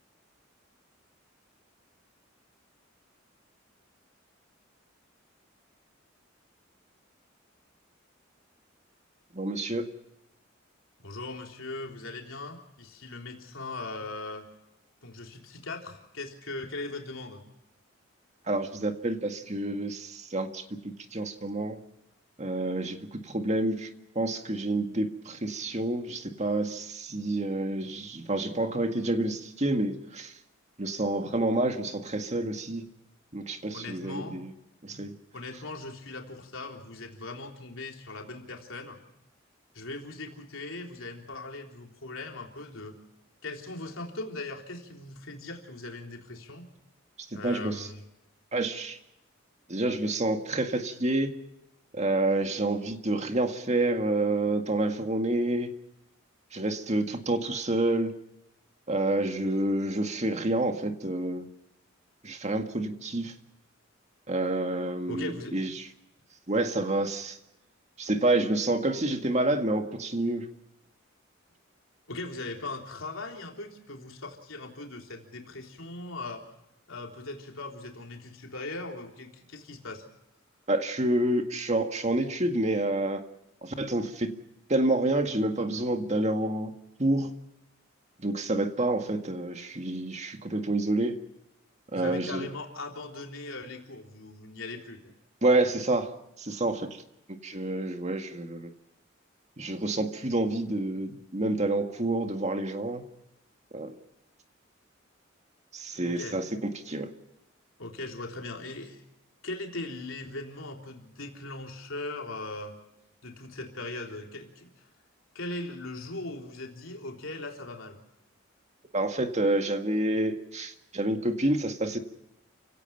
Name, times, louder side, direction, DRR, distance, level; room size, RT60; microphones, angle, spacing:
voice 1, 9.3-9.9 18.5-21.8 22.4-23.9 24.2-30.3 30.8-32.8 33.3-34.5 34.8-35.1 47.3-47.9 48.5-49.0 49.7-51.3 51.9-55.7 56.5-58.1 58.9-61.5 62.2-63.3 64.3-65.9 66.5-67.4 68.0-70.5 80.7-83.2 83.6-84.3 84.7-86.7 87.0-87.3 88.2-91.2 91.9-92.5 95.4-97.0 97.3-98.7 99.6-103.0 103.7-103.9 105.7-107.1 118.9-122.0, right 2 dB, 35° right, 6 dB, 1.9 m, -28 dB
voice 2, 11.0-14.5 15.0-17.4 33.7-34.4 35.3-39.0 39.7-43.0 43.4-46.7 47.3-48.0 65.1-65.6 72.1-76.4 76.9-80.0 91.9-95.1 106.0-106.4 107.8-109.0 109.4-112.8 113.2-114.7 115.4-118.0, left 2 dB, 80° left, 1 dB, 3.6 m, -39 dB
29.5 x 17.0 x 5.8 m, 0.87 s
head